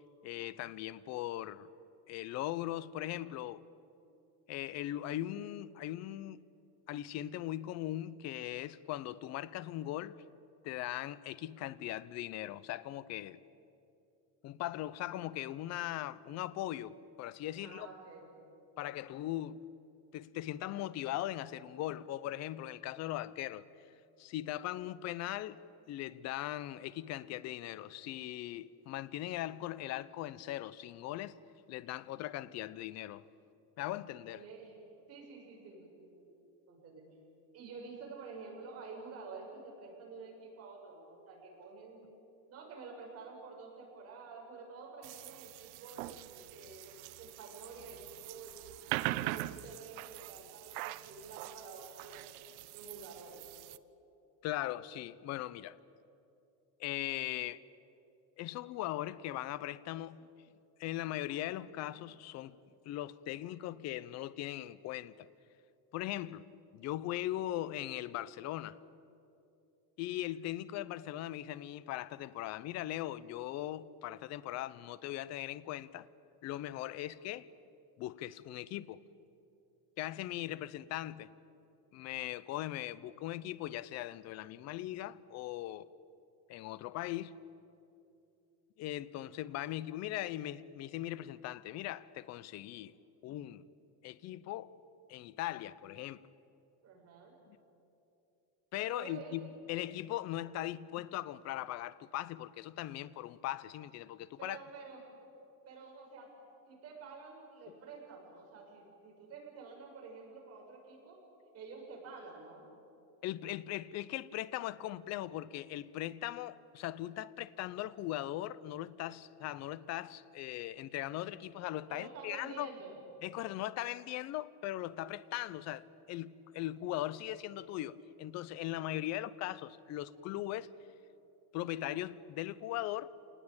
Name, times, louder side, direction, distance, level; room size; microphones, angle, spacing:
voice 1, 0.2-1.7 2.1-3.6 4.5-6.4 6.9-10.2 10.6-13.4 14.4-17.9 18.8-19.6 20.1-23.7 24.2-25.6 25.9-31.4 31.7-33.2 33.8-34.4 54.4-55.8 56.8-57.6 58.4-60.3 60.8-62.6 62.9-65.3 65.9-66.4 66.7-68.8 70.0-76.1 76.4-77.5 78.0-79.0 80.0-81.3 81.9-85.9 86.5-87.3 88.8-92.9 93.2-93.6 94.0-94.7 95.1-96.2 98.7-104.6 113.2-122.7 123.2-130.7 131.5-133.1, left 14 dB, 40° left, 0.7 m, -39 dB
voice 2, 17.6-18.3 34.3-34.7 35.1-36.3 36.7-37.0 37.5-42.1 42.5-48.7 49.0-52.3 52.7-53.5 96.8-97.3 98.9-99.4 104.4-105.0 105.7-106.3 106.7-111.2 111.5-112.6 121.9-123.0, right 4 dB, 35° right, 6.8 m, -49 dB
sound 1, 45.0-53.8, right 17 dB, 80° right, 0.8 m, -42 dB
27.5 x 20.0 x 8.9 m
cardioid pair, 155°, 42 cm